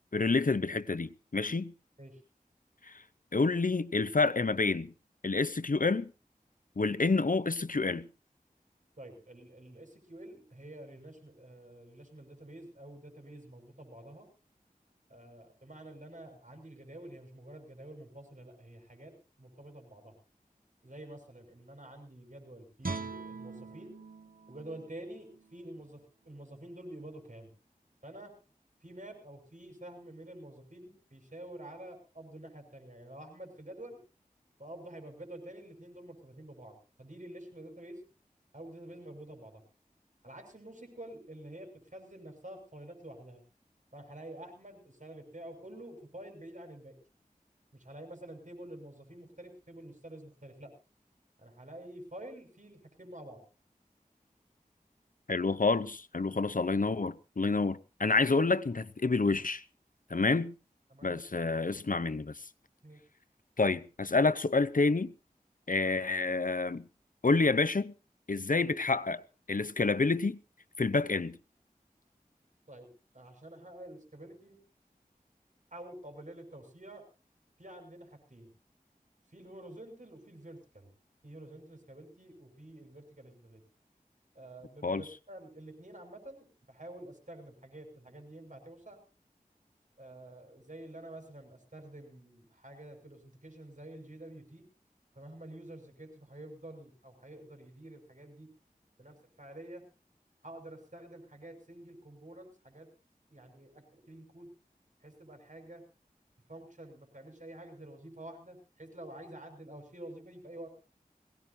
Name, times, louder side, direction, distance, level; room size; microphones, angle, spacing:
voice 1, 0.1-1.7 2.9-3.0 3.3-4.9 5.2-6.1 6.8-8.1 55.3-59.6 60.1-60.5 61.0-62.3 63.6-65.1 65.7-66.8 67.2-67.9 68.3-69.2 69.5-70.4 70.8-71.4 84.8-85.0, left 3 dB, 65° left, 0.7 m, -28 dB
voice 2, 9.0-14.3 15.1-19.1 19.4-20.1 20.8-23.9 24.5-27.5 28.0-28.3 28.8-34.0 34.6-38.0 38.5-39.6 40.2-43.4 43.9-46.9 47.7-50.7 51.4-53.4 60.9-61.3 62.8-63.0 72.7-72.9 73.1-74.6 75.7-77.0 77.6-78.5 79.3-80.9 81.2-83.6 84.3-89.0 90.0-94.6 95.1-98.5 99.0-99.8 100.4-102.9 103.3-104.5 105.0-105.8 106.5-110.7, right 1 dB, 55° right, 6.3 m, -48 dB
Guitar, 22.8-26.0 26.4-26.5, right 3 dB, 70° right, 1.7 m, -43 dB
21.5 x 18.0 x 2.7 m
wide cardioid pair, 45°, 15 cm